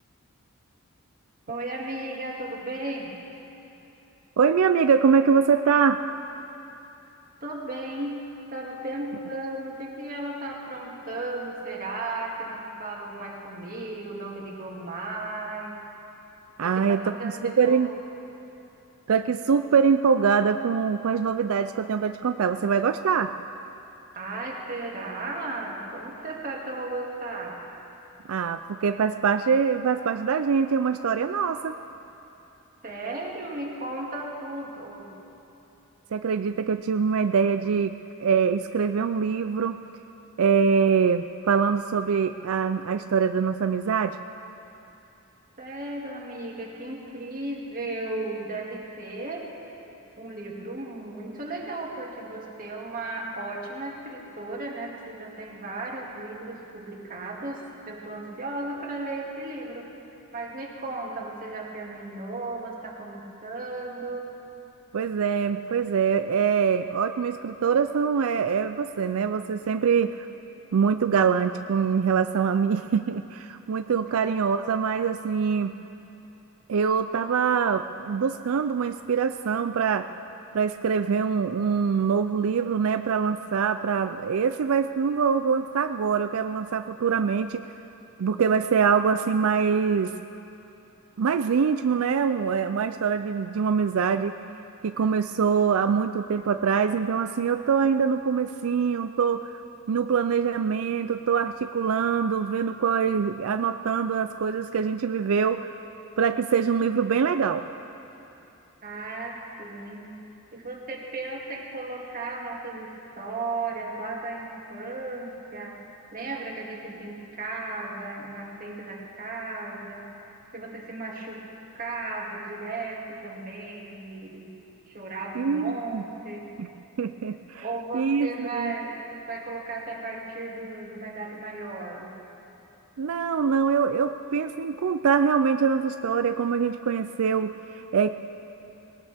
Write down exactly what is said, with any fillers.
Oi, amiga, tudo bem? Oi, minha amiga, como é que você tá? Tô bem. Tava pensando o que que ela tá aprontando. Será que não falou mais comigo? Não me ligou mais? O que que tá Ai, tô aqui fazendo de super, em- bom? tô aqui super empolgada com, com as novidades que eu tenho para te contar. Você vai gostar? Ai, será? Como que você sabe que eu vou gostar? Ah, porque faz parte, faz parte da gente, é uma história nossa. Sério? Me conta tudo. Você acredita que eu tive uma ideia de é, escrever um livro é, falando sobre a, a história da nossa amizade? Sério, amiga, que incrível! Deve ser um livro muito legal, porque você é uma ótima escritora, né? Você já tem vários livros publicados. Eu estou ansiosa para ler esse livro. Mas me conta, você já terminou? Você está começando? Pois é, pois é, é ótima escritora são, é, é você, né? Você sempre muito galante com em relação a mim, muito carinhosa, mas assim, eu estava buscando uma inspiração para para escrever um, um novo livro, né? Para lançar, para esse vai não vou lançar agora, eu quero lançar futuramente, porque vai ser algo assim mais mais íntimo, né? Um- É uma história de, de uma amizade que começou há muito tempo atrás. Então, assim, eu estou ainda no comecinho, estou no planejamento, estou articulando, vendo quais, anotando as coisas que a gente viveu para que seja um livro bem legal. Ah, sim. E você pensa em colocar nossas histórias lá da infância? Lembra que a gente brincava na frente da casa? Que você se machucava direto também, e chorava um monte? Ou você Isso. vai, vai colocar até a partir de uma idade maior? Não, não, eu, eu penso em contar realmente a nossa história, como a gente conheceu, é,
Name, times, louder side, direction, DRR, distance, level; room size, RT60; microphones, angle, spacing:
voice 1, 1.5-3.2 7.4-8.2 8.5-15.8 16.6-17.9 24.1-27.6 32.8-35.1 45.6-49.5 50.2-59.9 60.3-64.3 74.1-74.2 108.8-110.1 110.5-115.8 116.1-120.0 120.5-121.4 121.7-124.5 124.9-126.5 127.5-129.0 129.3-132.1, right 2 dB, 40° right, -2 dB, 2.2 m, -35 dB
voice 2, 4.4-6.0 16.6-17.9 19.1-23.3 28.3-31.8 36.1-37.9 38.2-39.8 40.4-44.2 64.9-70.3 70.7-75.7 76.7-80.1 80.5-87.7 88.2-90.1 91.2-94.4 94.8-99.5 99.9-105.8 106.2-107.6 125.4-126.0 126.6-126.7 127.0-127.6 127.9-128.7 133.0-138.1, right 6 dB, 75° right, 9 dB, 0.4 m, -24 dB
20.0 x 18.5 x 3.5 m, 3.0 s
head